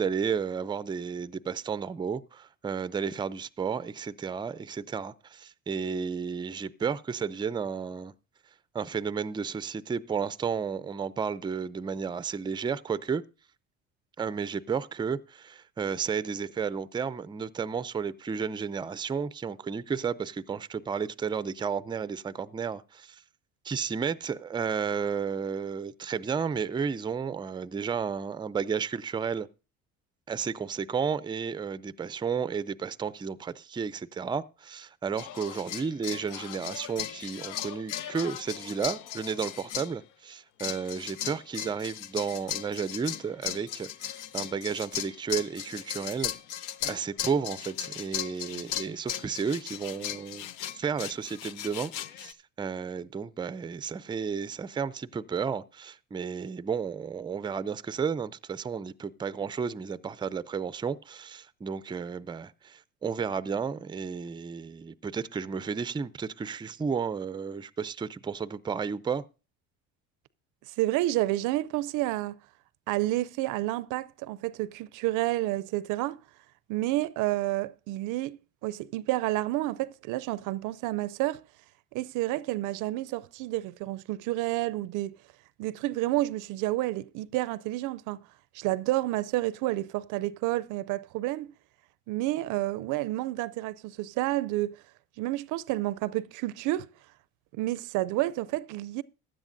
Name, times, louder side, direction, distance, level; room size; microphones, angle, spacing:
voice 1, 0.0-8.1 8.7-13.2 14.2-23.2 23.6-29.5 30.3-46.3 46.8-50.5 50.7-51.9 52.2-69.3, right 6 dB, 15° right, 0.4 m, -32 dB
sound 1, 35.2-39.9 40.6-52.3, left 11 dB, 75° left, 0.7 m, -37 dB
voice 2, 70.8-72.4 72.9-76.2 76.7-81.4 81.9-85.2 85.6-88.2 88.5-91.5 92.1-94.8 95.2-96.9 97.6-99.0, right 17 dB, 70° right, 0.5 m, -30 dB
15.0 x 10.5 x 2.6 m
supercardioid pair, 85°, 33 cm